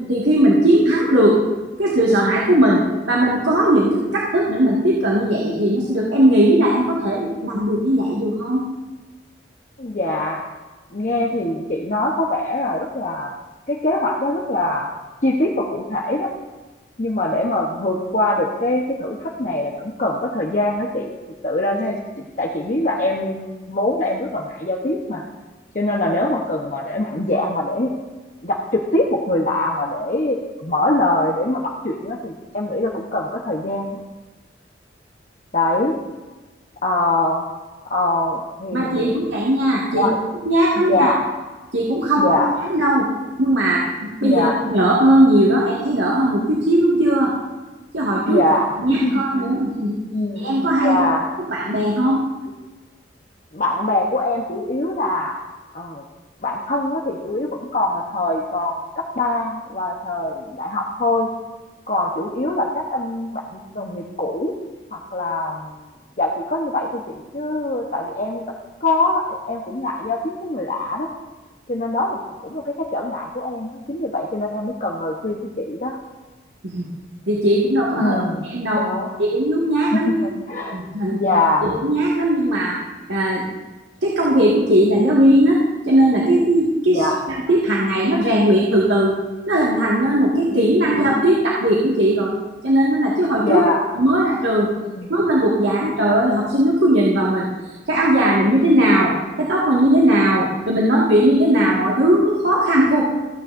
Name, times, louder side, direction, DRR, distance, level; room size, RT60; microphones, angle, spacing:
voice 1, 0.1-1.4 1.8-2.8 3.1-8.6 38.7-40.1 40.5-41.1 41.7-42.3 42.7-43.1 43.4-47.3 47.9-48.4 48.8-50.0 50.4-51.0 51.5-52.2 76.6-76.9 77.3-78.1 78.4-78.9 79.2-80.1 80.7-81.2 81.6-82.8 83.1-83.4 84.0-89.2 89.5-92.3 92.6-93.6 94.0-94.7 95.1-97.5 97.9-103.0, right 1 dB, 90° right, -4 dB, 1.9 m, -18 dB
voice 2, 9.8-10.4 10.9-13.3 13.7-14.9 15.2-16.3 17.0-21.1 21.4-25.2 25.7-27.9 28.4-34.0 35.5-36.0 36.8-37.4 37.8-39.1 39.9-40.2 40.8-41.3 42.2-42.5 44.2-44.6 48.3-49.6 50.1-50.5 50.8-51.3 53.5-55.4 55.7-56.0 56.4-61.3 61.9-64.6 64.9-65.7 66.2-68.4 68.8-71.1 71.7-76.0 78.0-78.4 78.7-79.1 79.9-80.8 81.1-81.7 86.9-87.3 93.4-93.8 94.9-95.1, left 2 dB, 45° left, -1 dB, 1.0 m, -23 dB
28.5 x 9.7 x 2.6 m, 1.2 s
head